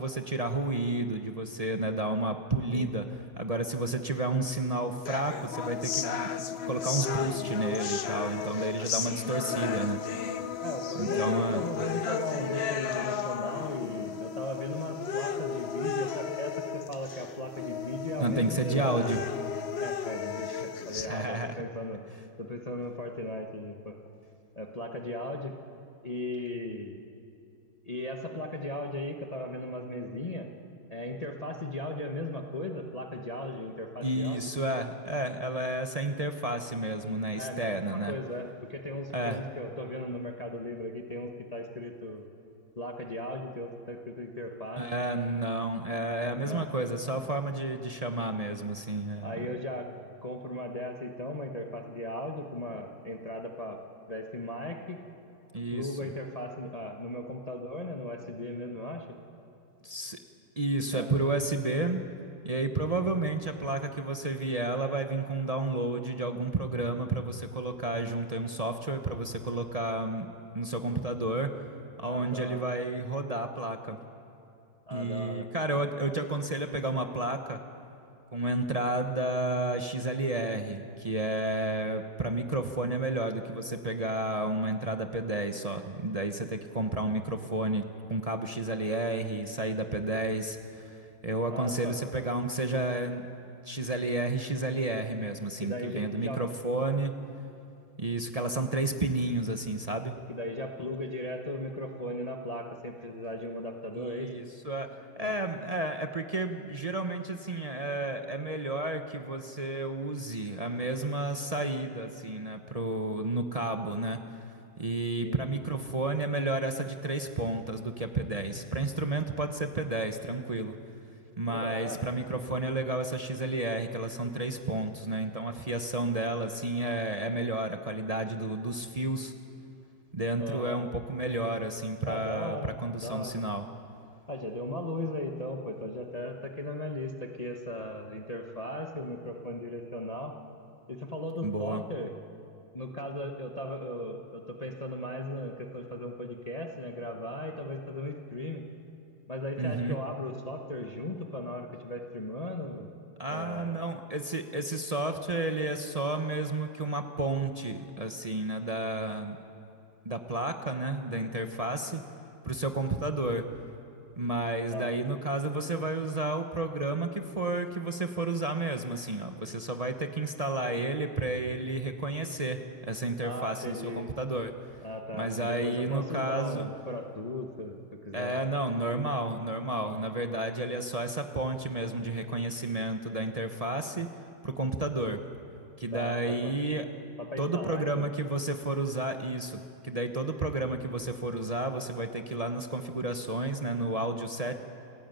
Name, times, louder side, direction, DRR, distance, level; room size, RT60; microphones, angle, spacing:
voice 1, 0.0-3.1 3.4-6.3 6.7-10.0 11.0-11.6 18.2-19.2 20.9-21.6 34.0-38.1 39.1-39.4 44.8-49.5 55.5-56.1 59.8-60.2 60.6-62.0 62.4-70.3 70.5-71.5 72.0-74.0 74.9-77.6 78.3-87.8 88.1-93.3 93.6-97.1 98.0-100.1 103.9-114.2 114.8-120.7 121.4-129.3 130.1-133.6 141.4-141.8 149.6-150.0 153.2-159.4 160.0-162.0 162.4-163.5 164.2-174.5 175.1-176.7 178.1-184.1 184.4-185.2 185.8-186.9 187.4-194.6, right 2 dB, 35° right, 5 dB, 0.6 m, -31 dB
sound 1, 5.1-21.1, left 7 dB, 80° left, 0.5 m, -34 dB
voice 2, 10.6-19.1 19.8-22.0 22.4-24.0 24.6-25.6 26.0-27.0 27.8-30.5 30.9-34.5 37.3-42.3 42.8-44.8 46.4-46.7 49.2-49.9 50.2-53.8 54.1-55.0 55.7-59.1 60.9-61.1 72.0-72.7 74.9-75.5 89.0-89.3 91.5-92.3 95.6-96.4 100.0-104.3 105.2-105.3 115.2-115.4 121.5-122.0 130.4-130.8 132.1-132.7 133.0-133.4 134.3-140.3 140.9-142.1 142.7-148.6 149.3-152.9 153.3-153.8 164.7-164.9 173.2-174.1 174.8-178.4 179.8-180.0 185.9-186.5 187.2-188.1, left 1 dB, 25° left, 3 dB, 1.1 m, -37 dB
29.0 x 15.0 x 9.2 m, 2.6 s
omnidirectional pair, 2.1 m